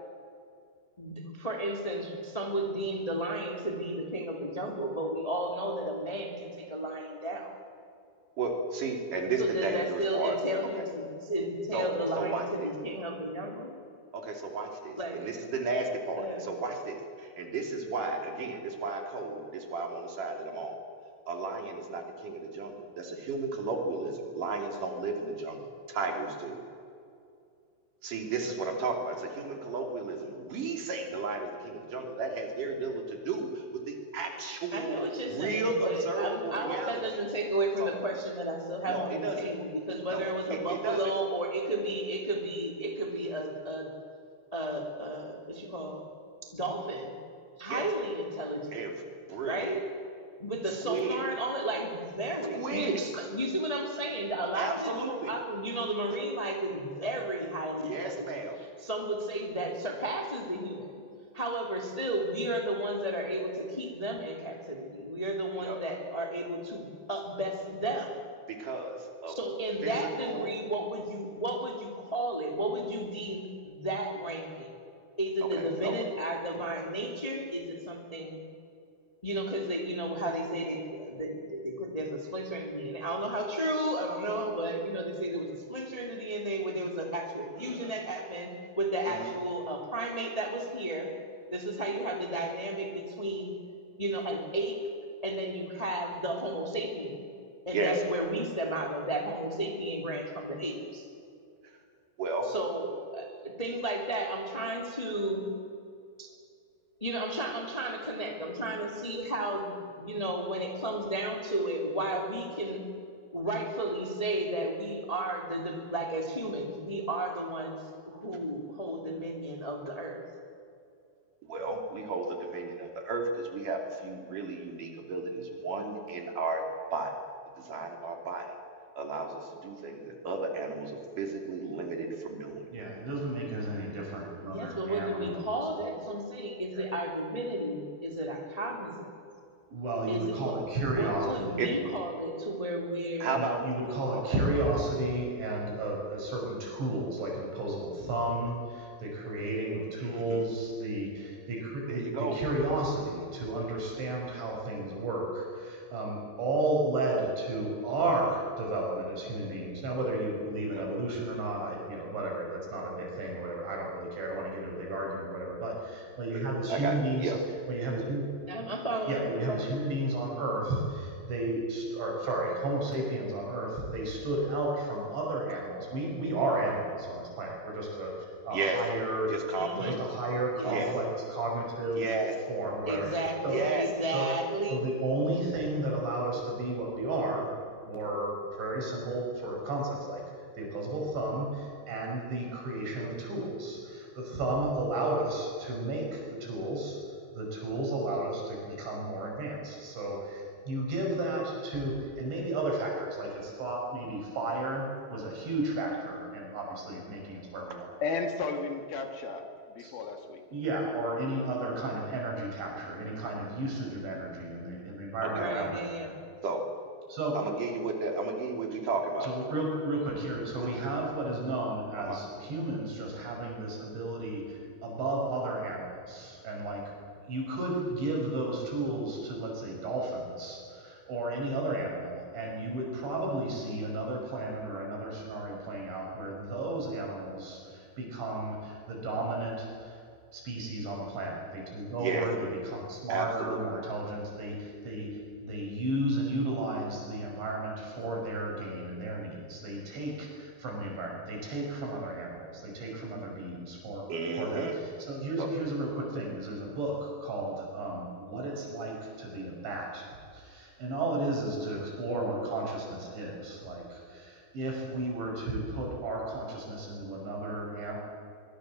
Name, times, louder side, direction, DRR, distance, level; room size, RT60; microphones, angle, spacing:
voice 1, 1.0-7.5 9.4-13.7 15.0-15.4 16.1-16.5 34.7-43.9 44.5-46.0 46.5-47.1 47.6-48.8 49.5-49.8 50.4-61.0 61.3-68.1 69.3-74.8 75.2-78.4 79.2-91.1 91.5-93.5 94.0-94.8 95.2-97.3 97.6-101.1 102.5-105.6 106.2-106.3 107.0-112.9 113.3-120.2 134.4-139.1 140.1-143.5 168.5-169.6 179.5-180.0 180.5-180.8 182.8-184.8 215.3-216.1, right 1 dB, 15° left, 2 dB, 1.7 m, -33 dB
voice 2, 8.4-10.4 10.8-10.9 11.7-11.9 12.1-12.7 14.1-20.8 21.3-26.6 28.0-35.0 35.3-37.0 37.8-38.0 38.9-39.5 40.1-40.2 40.7-41.1 47.7-47.9 48.7-49.0 49.3-49.6 50.7-51.2 52.5-53.0 54.6-55.3 56.1-56.2 57.8-58.6 65.6-65.8 68.5-69.4 69.8-70.5 75.6-76.0 85.3-85.4 87.6-87.9 89.1-89.3 97.7-98.0 101.6-101.7 102.2-102.5 121.5-126.6 126.9-127.1 127.6-128.5 129.0-132.6 141.6-141.7 143.2-143.6 144.1-144.4 150.0-150.5 151.9-152.4 160.7-160.8 166.3-167.4 178.5-178.8 179.3-179.9 180.6-180.9 182.0-182.3 183.5-183.9 215.2-215.5 216.4-216.6 217.3-219.3 220.6-220.7 222.0-222.2 242.0-242.3 243.1-243.6 254.1-254.8 255.4-255.5, right 3 dB, 50° right, 3 dB, 4.2 m, -33 dB
voice 3, 132.7-135.5 136.7-136.8 139.7-141.6 143.4-167.3 167.7-168.3 169.1-179.3 179.8-182.0 182.5-183.1 183.4-183.6 184.1-184.3 184.7-187.5 187.8-190.2 190.6-197.0 197.3-208.0 209.8-209.9 210.5-215.8 217.1-217.4 219.2-226.8 227.3-239.9 240.3-245.1 245.4-254.0 254.4-254.6 255.1-260.1 260.3-268.0, right 2 dB, 90° right, -1 dB, 8.1 m, -33 dB
voice 4, 208.0-210.4, left 4 dB, 60° left, 5 dB, 3.5 m, -34 dB
23.5 x 23.0 x 7.8 m, 2.4 s
omnidirectional pair, 5.1 m